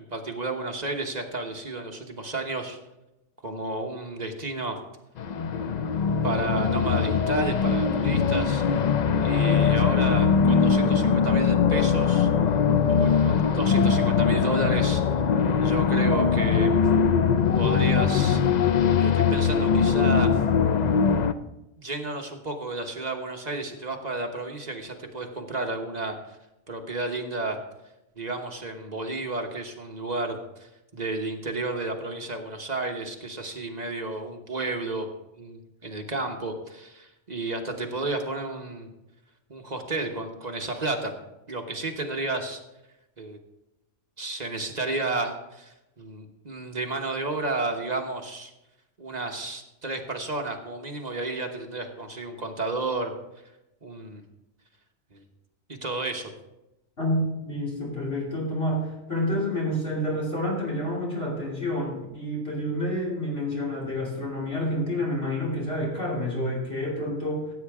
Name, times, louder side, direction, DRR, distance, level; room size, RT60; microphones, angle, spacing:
voice 1, 0.0-2.8 3.4-4.8 5.5-5.8 6.2-8.6 9.2-12.3 12.9-15.2 15.6-16.8 17.6-18.4 19.0-20.3 21.8-26.4 26.7-27.6 28.2-35.1 35.4-38.9 39.5-41.2 41.5-42.6 43.2-43.4 44.2-48.5 49.0-53.2 53.8-54.2 55.1-55.2 55.7-56.3, right 2 dB, 35° right, 3 dB, 1.2 m, -32 dB
sound 1, 5.2-21.3, left 6 dB, 65° left, 0.4 m, -21 dB
voice 2, 57.0-67.5, left 1 dB, 50° left, -4 dB, 3.1 m, -29 dB
15.5 x 8.6 x 3.6 m, 0.94 s
omnidirectional pair, 1.3 m